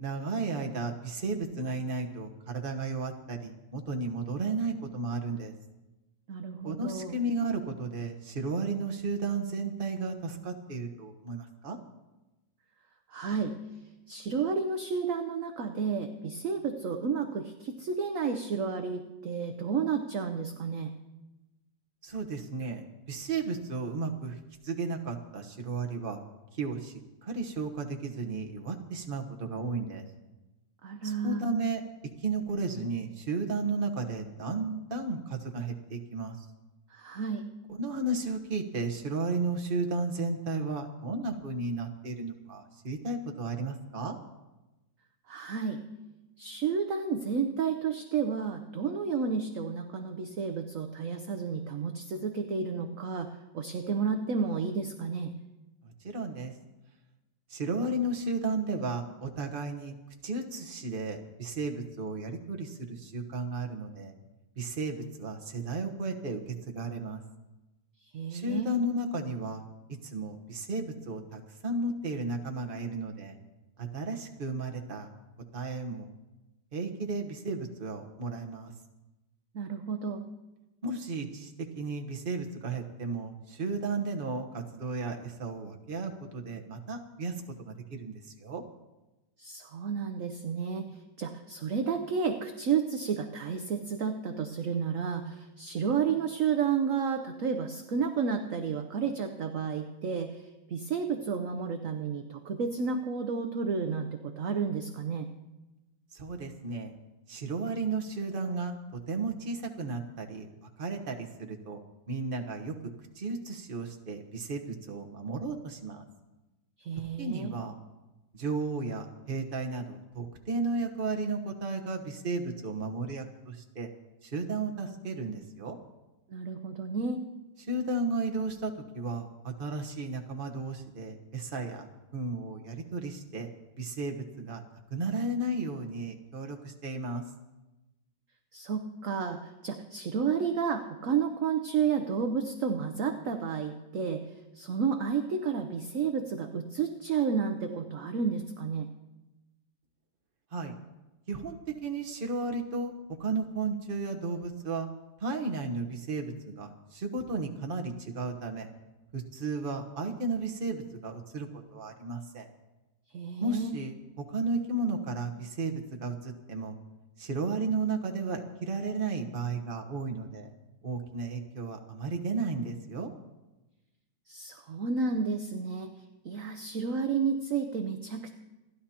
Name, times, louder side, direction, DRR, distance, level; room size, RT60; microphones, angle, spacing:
voice 1, 0.0-5.5 6.6-11.8 22.0-24.4 24.6-26.2 26.6-30.1 31.0-31.8 32.2-36.4 37.8-44.2 55.8-56.5 57.5-59.9 60.2-64.1 64.6-67.2 68.3-69.6 70.0-73.4 73.8-75.1 75.5-76.1 76.7-78.7 80.8-87.3 87.6-88.6 106.1-106.9 107.3-111.8 112.1-112.7 113.2-116.0 117.2-117.7 118.3-123.9 124.2-125.8 127.7-131.9 132.1-133.5 133.8-134.6 134.9-137.2 150.5-150.8 151.3-152.9 153.2-154.9 155.2-158.7 159.1-162.5 163.4-166.8 167.2-170.5 170.8-173.1, right 3 dB, 30° right, 3 dB, 1.2 m, -34 dB
voice 2, 6.3-7.2 13.1-13.6 14.1-20.9 30.8-31.5 36.9-37.4 45.3-45.8 46.4-55.4 68.0-68.7 79.5-80.2 89.4-90.9 91.2-105.3 116.8-117.5 126.3-127.2 138.5-148.9 163.1-163.7 174.3-175.9 176.2-178.3, right 6 dB, 60° right, 7 dB, 0.9 m, -31 dB
29.0 x 11.5 x 2.9 m, 1.0 s
omnidirectional pair, 2.1 m